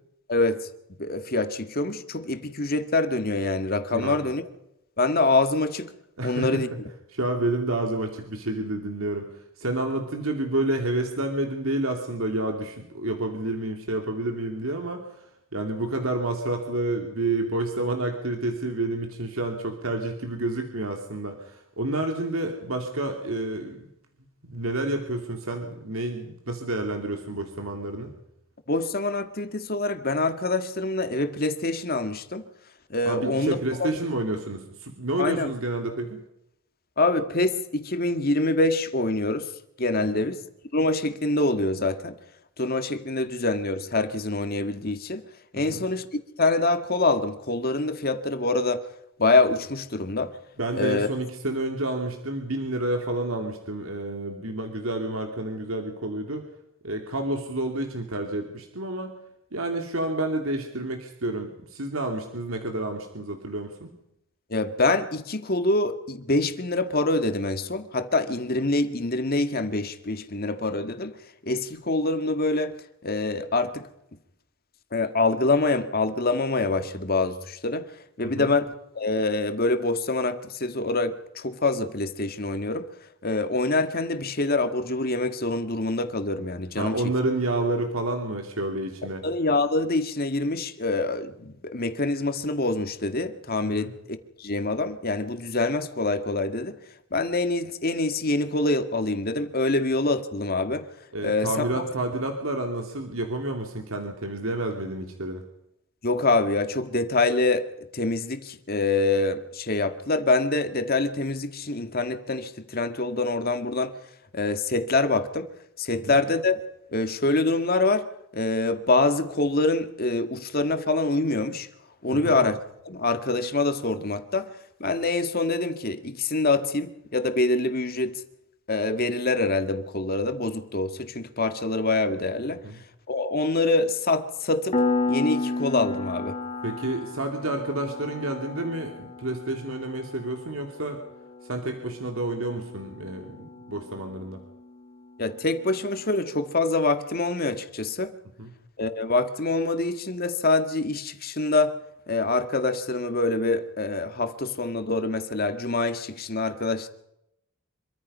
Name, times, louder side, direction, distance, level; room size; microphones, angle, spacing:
voice 1, 0.3-0.7 1.0-4.4 5.0-5.9 6.2-6.7 28.7-32.4 32.9-33.9 35.2-35.5 37.0-39.5 39.8-40.4 40.7-42.2 42.6-45.2 45.5-48.8 49.2-50.3 50.7-51.1 64.5-71.1 71.5-72.7 73.0-73.9 74.9-77.9 78.2-82.9 83.2-87.0 89.2-96.8 97.1-100.9 101.2-101.8 106.0-107.7 107.9-113.9 114.3-115.5 115.8-116.6 116.9-118.1 118.3-121.7 122.0-122.6 122.9-124.5 124.8-128.2 128.7-132.6 133.1-134.8 135.1-136.4 145.2-148.1 148.8-151.7 152.1-156.9, left 2 dB, 45° left, 2.0 m, -25 dB
voice 2, 6.2-6.6 7.1-15.3 15.5-23.9 24.4-28.1 33.0-36.2 40.0-40.3 45.6-45.9 50.6-56.4 56.8-59.2 59.5-64.0 78.2-78.5 86.8-89.2 93.7-93.9 101.1-105.4 115.9-116.2 122.1-122.4 132.6-132.8 136.6-141.0 141.5-144.4 148.4-148.5, right 2 dB, 70° right, 2.8 m, -29 dB
Piano, 134.7-145.1, left 3 dB, 30° left, 1.4 m, -33 dB
26.5 x 24.0 x 5.6 m
head